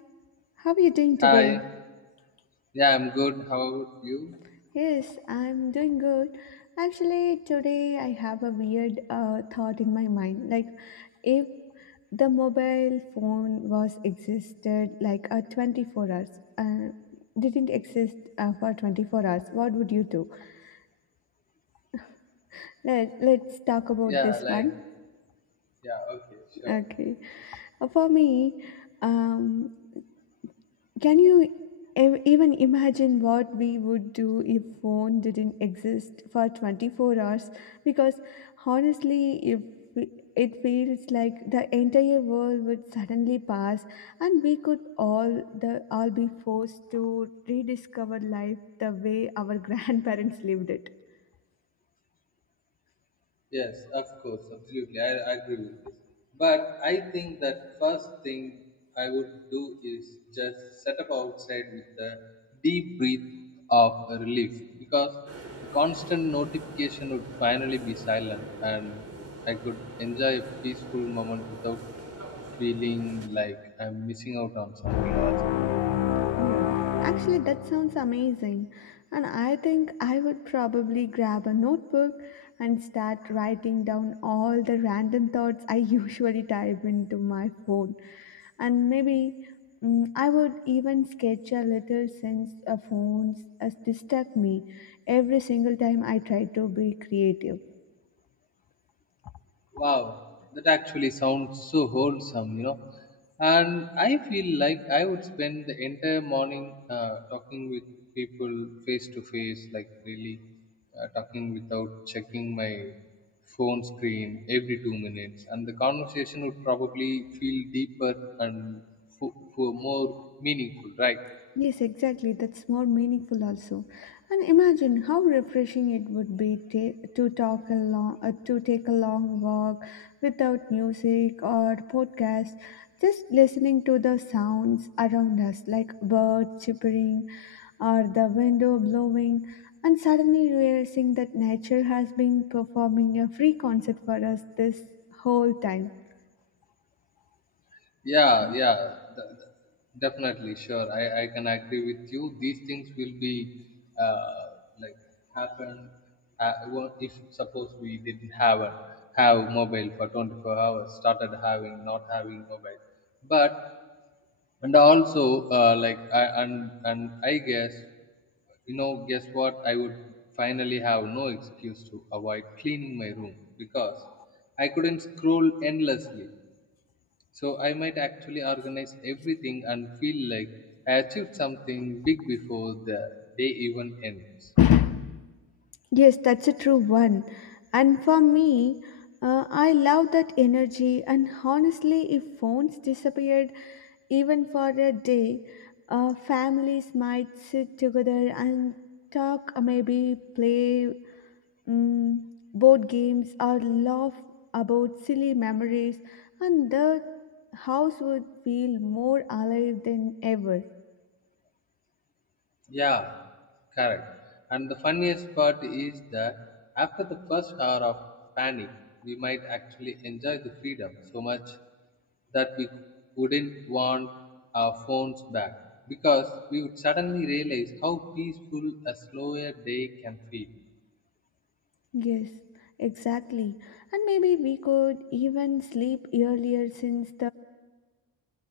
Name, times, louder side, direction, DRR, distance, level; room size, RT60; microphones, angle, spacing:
voice 1, 0.6-1.6 4.7-11.5 11.8-16.3 16.6-16.9 17.4-18.1 18.4-20.8 21.9-22.1 22.5-24.8 26.6-29.7 30.0-30.1 31.0-31.6 32.0-36.1 36.3-39.6 40.0-40.1 40.4-50.8 76.4-89.3 89.8-97.6 121.6-144.8 145.1-145.9 148.4-148.6 184.6-185.2 185.9-198.8 199.1-201.0 201.7-202.3 202.5-204.2 204.5-207.0 207.5-210.6 231.9-232.3 232.8-237.3, left 11 dB, 55° left, 12 dB, 0.8 m, -25 dB
voice 2, 1.2-1.6 2.7-4.4 24.1-24.7 25.8-26.8 53.5-55.7 56.4-58.6 59.0-60.1 60.3-62.2 62.6-63.2 63.7-65.3 65.7-69.0 69.5-71.8 72.6-75.5 99.7-100.2 100.5-102.8 103.4-107.8 108.2-110.4 110.9-112.9 113.6-118.8 119.2-119.3 119.6-121.2 148.0-149.5 150.0-153.5 154.0-155.0 155.3-155.9 156.4-162.8 163.2-163.7 164.6-167.8 168.7-170.0 170.4-173.3 173.6-174.1 174.6-176.3 177.4-180.5 180.9-184.5 212.7-213.2 213.8-214.1 214.5-216.4 216.8-218.0 218.4-218.7 219.0-221.6 222.3-222.7 223.2-224.1 224.5-225.6 225.9-230.5, left 3 dB, 20° left, 6 dB, 2.0 m, -28 dB
sound 1, 65.3-73.3, right 2 dB, 35° right, 7.8 m, -42 dB
sound 2, 74.8-78.2, left 12 dB, 75° left, 1.2 m, -27 dB
27.0 x 26.0 x 8.5 m, 1.3 s
cardioid pair, 70°, 45 cm